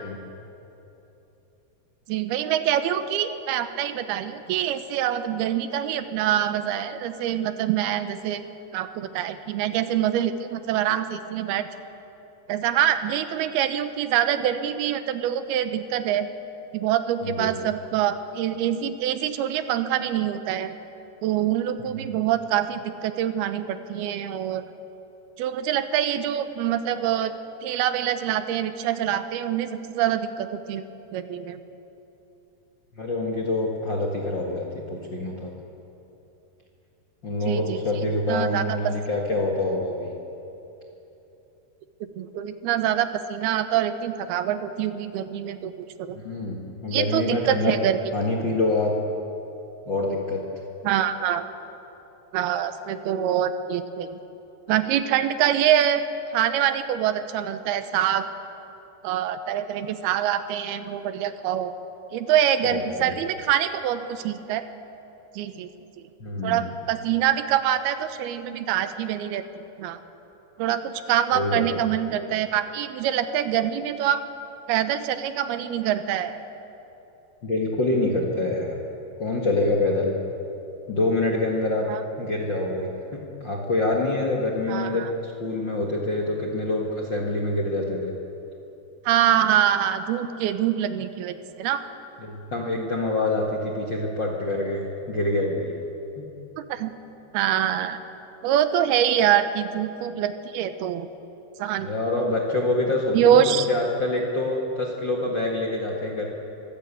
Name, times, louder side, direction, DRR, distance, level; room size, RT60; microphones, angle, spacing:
voice 1, 2.1-8.4 8.7-11.7 12.5-16.3 16.7-20.7 21.2-24.6 25.4-27.3 27.6-30.8 31.1-31.6 37.4-38.9 42.0-46.2 46.9-48.0 50.8-51.5 52.3-54.2 54.7-56.0 56.3-58.3 59.0-61.7 62.1-64.6 65.4-65.7 66.4-69.4 69.8-70.0 70.6-74.2 74.7-76.4 81.9-82.0 84.7-85.1 89.1-91.8 96.7-96.9 97.3-98.0 98.4-101.1 101.6-101.9 103.1-103.7, right 10 dB, 80° right, 10 dB, 2.7 m, -25 dB
voice 2, 33.0-35.5 37.2-40.1 46.1-47.7 48.1-48.9 49.9-50.4 63.1-63.2 66.2-66.7 71.3-71.7 77.4-78.8 79.2-80.1 80.9-81.9 82.2-88.1 92.2-95.7 96.2-96.3 101.8-106.3, left 2 dB, 45° left, -1 dB, 1.5 m, -26 dB
24.0 x 15.0 x 8.4 m, 3.0 s
omnidirectional pair, 4.5 m